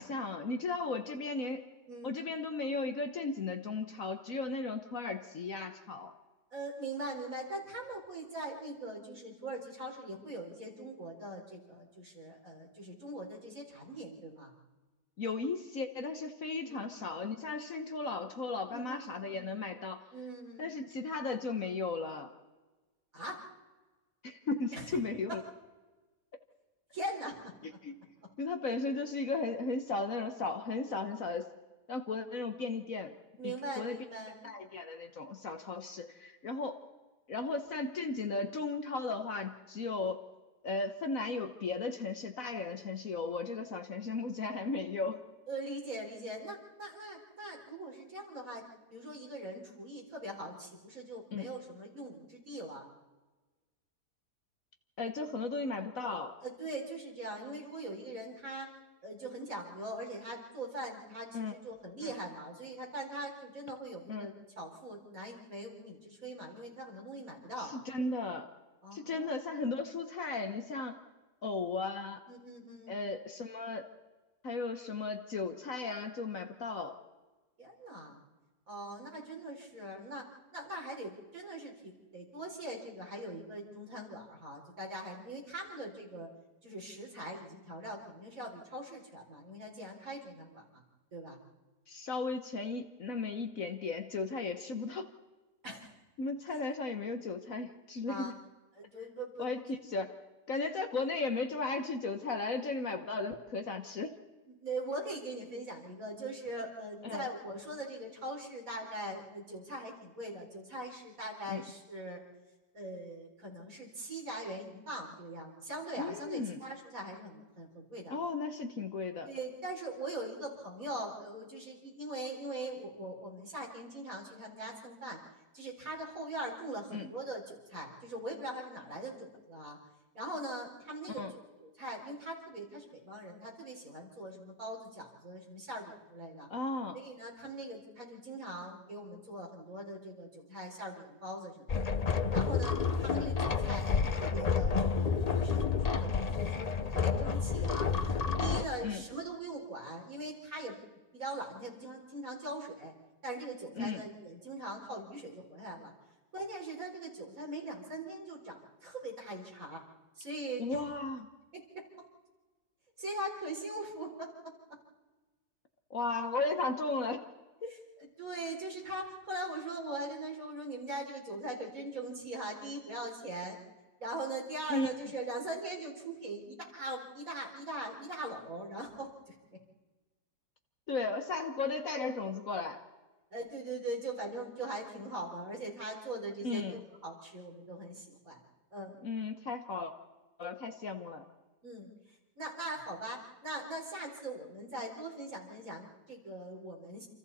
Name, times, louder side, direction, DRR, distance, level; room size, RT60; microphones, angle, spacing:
voice 1, 0.0-1.6 2.0-6.1 15.2-20.0 20.6-22.3 24.2-25.4 27.8-27.9 28.4-31.5 31.9-33.1 33.4-34.0 34.4-36.8 37.3-40.2 40.6-45.2 51.3-51.5 55.0-56.4 61.3-61.5 62.0-62.1 64.1-64.3 67.6-68.5 68.9-71.0 71.4-72.2 72.9-73.9 74.4-77.0 91.9-95.1 96.2-98.3 99.4-100.2 100.5-104.1 107.0-107.3 111.5-111.6 116.0-116.6 118.1-119.3 126.9-127.1 131.1-131.3 136.5-137.0 148.8-149.0 153.7-154.0 160.6-161.3 165.9-167.2 167.6-167.7 174.7-174.9 180.9-182.8 186.4-186.8 189.0-189.9 190.4-191.2, left 3 dB, 55° left, 7 dB, 1.4 m, -36 dB
voice 2, 6.5-14.5 16.6-16.9 18.7-19.6 20.1-20.7 23.1-23.4 24.7-24.9 25.3-25.4 26.9-27.5 33.4-34.5 45.5-48.6 48.9-52.9 56.4-58.7 59.0-67.7 68.8-69.8 72.3-73.0 77.6-78.2 78.7-80.2 80.5-86.3 86.6-90.8 91.1-91.4 95.6-95.9 98.1-98.3 98.7-99.5 104.6-112.2 112.7-118.1 119.2-125.2 125.5-129.8 130.2-136.5 136.9-141.8 142.3-147.9 148.2-150.8 151.1-152.9 153.2-155.9 156.3-159.8 160.2-160.8 161.5-161.9 163.0-164.3 168.0-173.6 174.0-179.3 183.3-188.4 188.7-189.0 191.6-191.9 192.4-197.1, right 1 dB, 50° right, -2 dB, 5.2 m, -41 dB
sound 1, 141.7-148.7, left 5 dB, 90° left, 0.3 m, -30 dB
28.5 x 27.5 x 4.2 m, 1.2 s
omnidirectional pair, 1.8 m